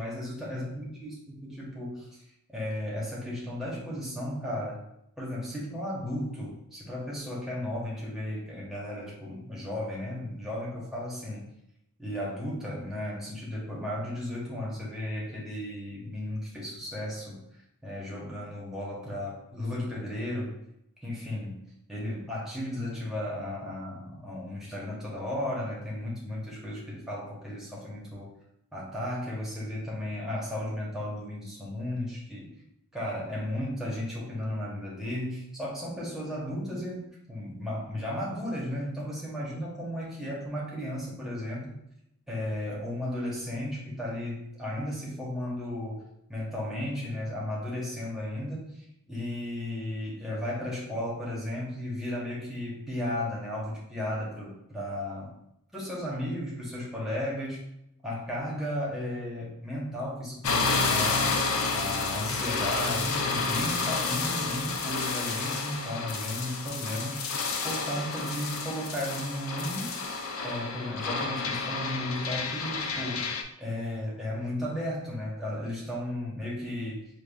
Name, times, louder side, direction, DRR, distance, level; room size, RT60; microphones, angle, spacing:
voice 1, 0.0-2.1 2.5-4.8 5.2-11.5 12.0-17.4 17.8-20.5 21.0-21.6 21.9-28.3 28.7-32.5 32.9-41.8 42.3-46.0 46.3-55.3 55.7-57.7 58.0-61.4 61.7-67.2 67.6-69.9 70.4-73.3 73.6-77.1, left 1 dB, ahead, -5 dB, 0.9 m, -34 dB
sound 1, 60.4-73.4, left 4 dB, 80° left, 0.4 m, -30 dB
5.2 x 2.3 x 2.3 m, 0.81 s
head